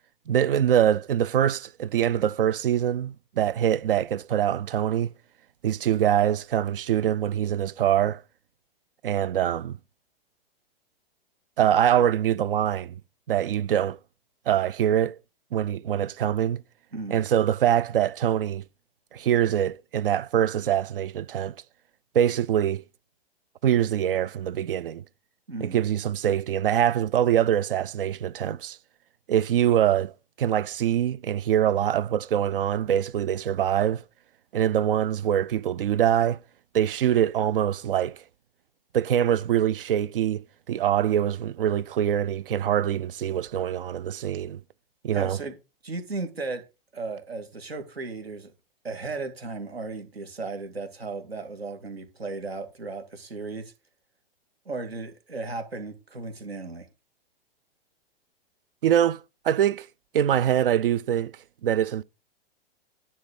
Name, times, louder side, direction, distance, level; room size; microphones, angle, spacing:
voice 1, 0.3-5.1 5.6-8.2 9.0-9.8 11.6-12.9 13.3-14.0 14.5-15.2 15.5-16.6 17.1-18.6 19.1-21.5 22.1-22.8 23.6-25.0 25.6-28.8 29.3-30.1 30.4-34.0 34.5-36.4 36.7-38.2 38.9-44.6 45.0-45.4 58.8-59.9 60.1-61.3 61.6-62.0, right 10 dB, 65° right, 0.5 m, -24 dB
voice 2, 16.9-17.2 25.5-25.8 45.1-45.5 45.8-46.6 46.9-48.5 48.8-53.7 54.7-56.9, right 3 dB, 80° right, 2.4 m, -35 dB
10.5 x 4.4 x 6.3 m
figure-of-eight pair, 105°, 30 cm